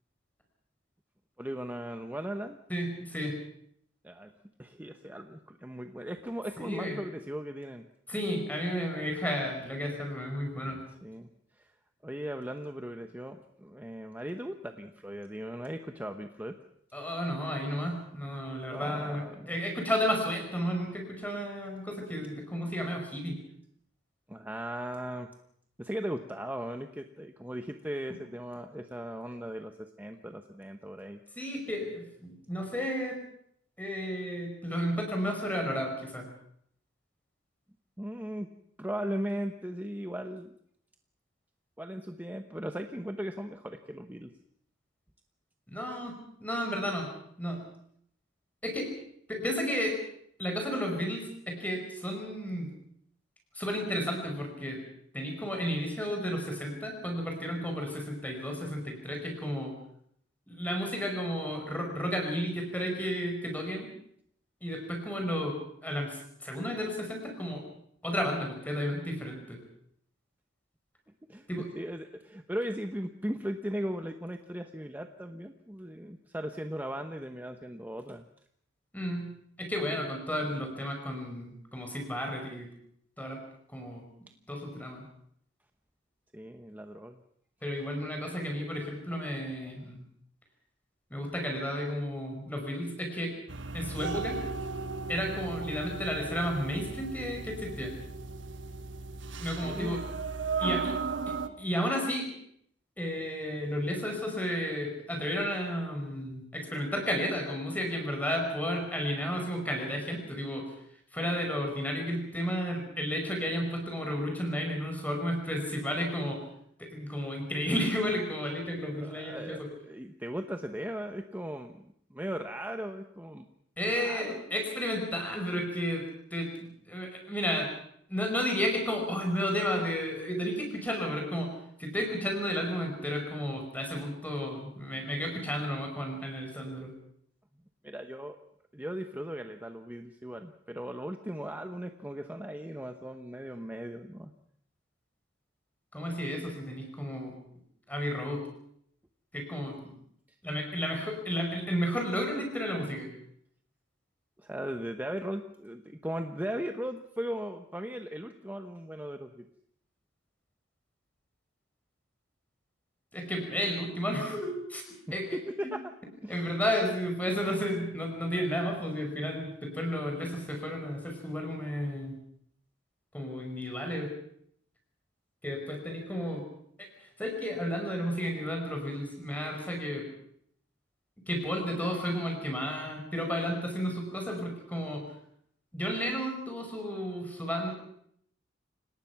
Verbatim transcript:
Polygonal Wonderland. Sí, sí, Ya, y ese álbum es muy bueno. Es como, es como el más sí. progresivo que tienen. Sí, a mí me, me deja lo que es algo muy bueno. Sí. Oye, hablando progresivo, eh, Mari, ¿te gusta Pink Floyd, tío? ¿No has escuchado Pink Floyd? Oh, no, ahí nomás. No, la verdad. He, he Oh. escuchado temas sueltos, ¿no? Nunca he escuchado cosas que es como música medio hippie. Ah, pensé que te gustaba, weón. Es que, te- como dijiste, ese tema, esa onda de los sesenta, los setenta, por ahí. Sí, que no sé. Eh, los encuentro medio sobrevalorados, quizás. Mm, probablemente, sí, igual, igual en su tiempo, pero sabes que encuentro que son mejores que los Beatles. No, no, en verdad no. No. Es que pi- piensa que la cosa con los Beatles es que son súper interesantes porque tenéis como el inicio de los sesenta cuando partieron como por el sesenta y dos, sesenta y tres, que es como la música como ro- rockabilly que esperáis que, que toquen. Y después como en lo, a la segunda mitad de los sesenta es como otra banda completamente diferente. Tipo, Sí, es- pero oye, sí, Pink, Pink Floyd tiene como la- una historia similar también, pues, eh, empezaron siendo una banda y terminaron siendo otra. mm, es que bueno, con todos los temas con como Sid Barrett y toda, como todos sus dramas. Sí, la droga. Pero igual una cosa que a mí, por ejemplo, me, me gusta calidad de como los Beatles es que en su época eran como literalmente la tercera más mainstream que, que existía. No como tipo. Y, a- y, y aún así, eh, los lesos esos se atrevieron a, mm, a experimentar caleta con música que en verdad pudo haber alienado así con caleta de gente. Tipo, fuera de lo ordinario que el tema, el hecho de que hayan puesto como Revolution nueve en uno de sus álbumes principales como, te- como increíble, igual, como el hecho de que los Beatles hayan hecho eso. Ay, ¿te gusta ese tema? Es como medio raro, es como Es raro. experimental, pero es que te, eh, mira, no, no diría que es como, oh, el nuevo tema, de, tenéis que escucharlo, pero es como, si estoy escuchando el álbum entero, es como, a ese punto, me, me quedo escuchando nomás con, analizándolo. Mira, yo, yo disfruto caleta los Beatles igual, pero los últimos álbumes como que son ahí nomás, son medio medio nomás. ¿Cómo decís eso si tenéis como Abbey Road, que es como la, me- la mejor, la- el, el mejor logro en la historia de la música? O sea, desde Abbey Road, eh, como The Abbey Road fue como, para mí, el, el último álbum bueno de los Beatles. Es que es el último álbum. Es que, en verdad, si después de eso no, se, no, no tiene nada más, porque al final después los besos se fueron a hacer sus álbumes como individuales, que después tenéis como... eh, ¿Sabes qué? Hablando de la música individual de los Beatles, me da risa que, que Paul de todo fue como el que más tiró para adelante haciendo sus cosas, porque como John Lennon tuvo su, su banda,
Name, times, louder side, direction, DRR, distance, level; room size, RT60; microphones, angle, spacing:
voice 1, 1.4-2.6 4.0-4.3 4.6-7.8 11.0-11.3 11.6-11.7 12.0-16.6 18.7-19.6 24.3-25.3 25.8-31.2 38.0-38.5 38.8-40.5 41.8-44.3 71.3-78.2 86.3-87.2 99.6-100.1 118.9-123.5 123.9-124.6 137.8-138.4 138.7-144.3 154.4-159.5 165.3-165.8 166.2-166.5, equal, 10° right, 6 dB, 0.9 m, -38 dB
voice 2, 2.7-3.4 6.6-7.0 8.1-10.8 16.9-23.4 31.4-33.2 33.8-36.3 45.7-47.1 47.4-47.7 48.6-48.9 49.3-50.0 50.4-52.7 53.5-54.8 55.1-59.7 60.5-63.9 64.6-65.6 65.8-67.6 68.0-69.6 71.5-71.7 78.9-82.7 83.2-83.4 83.7-84.0 84.5-85.0 87.6-90.0 91.1-93.4 93.7-94.4 95.1-97.9 99.4-100.0 100.6-101.0 101.3-102.3 103.0-110.7 111.1-116.4 116.8-119.7 123.8-126.0 126.3-126.5 126.9-127.7 128.1-136.9 145.9-147.3 147.9-148.4 149.3-149.8 150.4-153.1 163.1-164.8 165.1-165.3 166.3-172.2 173.1-174.1 175.4-176.4 176.8-176.9 177.2-180.0 181.3-185.0 185.7-187.7, equal, 10° left, 2 dB, 5.1 m, -32 dB
sound 1, 93.5-101.5, right 4 dB, 85° right, 1.3 m, -36 dB
29.5 x 18.0 x 5.9 m, 0.69 s
head